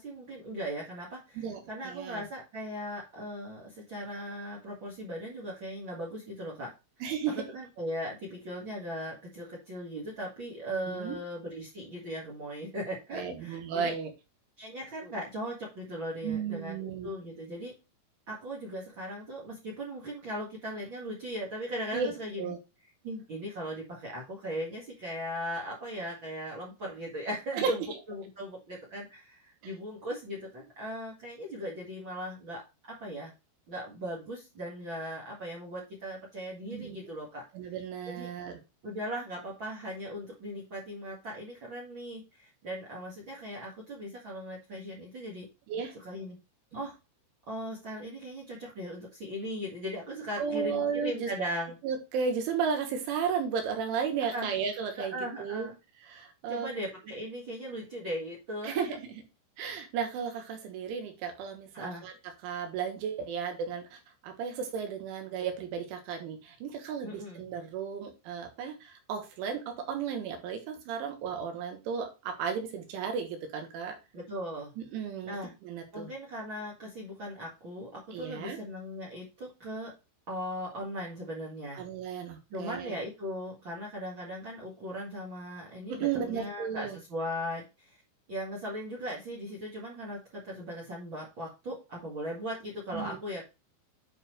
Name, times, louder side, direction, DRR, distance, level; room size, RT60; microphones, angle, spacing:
voice 1, 0.0-6.7 7.5-13.9 14.6-17.7 18.3-22.5 23.0-27.8 28.1-32.6 33.0-33.3 33.7-37.4 38.1-38.3 38.8-45.5 45.9-46.4 46.7-47.0 47.5-51.7 54.2-54.5 55.0-55.8 56.5-58.8 61.7-62.0 67.0-67.4 74.1-74.7 75.2-75.5 75.9-79.9 80.3-81.8 82.5-88.0 88.3-93.4, equal, 65° right, -3 dB, 1.2 m, -38 dB
voice 2, 1.4-2.2 7.0-7.5 10.9-11.2 13.1-14.1 16.2-17.1 21.9-22.1 22.4-22.6 27.5-27.7 36.7-37.1 37.6-38.6 45.7-45.9 50.4-51.3 51.8-55.1 55.4-55.7 56.1-56.7 58.6-59.0 59.6-62.1 62.4-64.0 64.2-74.0 74.8-75.4 75.6-76.1 78.1-78.6 81.8-83.0 85.9-87.0 92.9-93.2, right 6 dB, 90° right, 5 dB, 4.0 m, -34 dB
9.9 x 4.7 x 3.1 m, 0.27 s
omnidirectional pair, 5.4 m